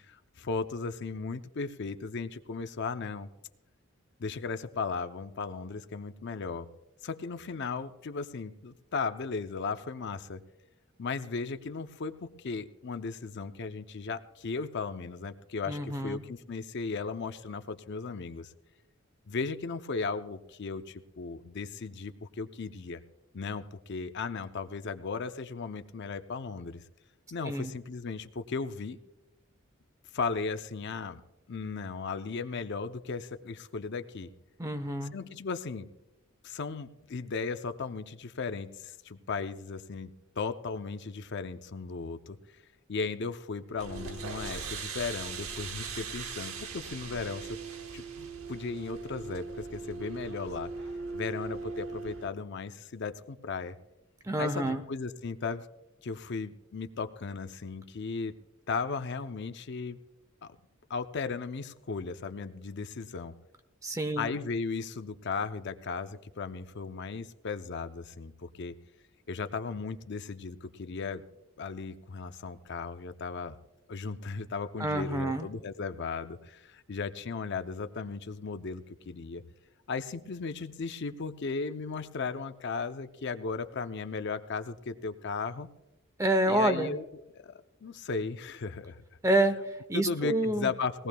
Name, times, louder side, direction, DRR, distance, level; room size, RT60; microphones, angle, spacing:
voice 1, 0.0-3.3 4.2-6.7 7.0-10.4 11.0-18.5 19.3-23.0 23.3-26.8 27.3-29.0 30.1-31.2 31.5-34.3 35.1-35.9 36.4-42.4 42.9-47.6 47.9-50.7 51.1-53.8 54.4-55.7 56.0-58.4 58.7-60.0 60.4-60.6 60.9-63.4 64.2-68.7 69.3-71.2 71.6-73.6 73.9-79.4 79.9-85.7 86.5-87.0 87.4-89.0 89.9-91.1, left 4 dB, 55° left, 10 dB, 0.6 m, -36 dB
voice 2, 15.7-16.2 27.4-27.8 34.6-35.1 54.2-54.8 63.8-64.3 74.8-75.5 86.2-87.0 89.2-90.7, right 1 dB, 15° right, 9 dB, 0.8 m, -28 dB
sound 1, 43.8-52.3, right 4 dB, 90° right, 1.1 m, -39 dB
20.5 x 18.0 x 2.3 m, 0.99 s
head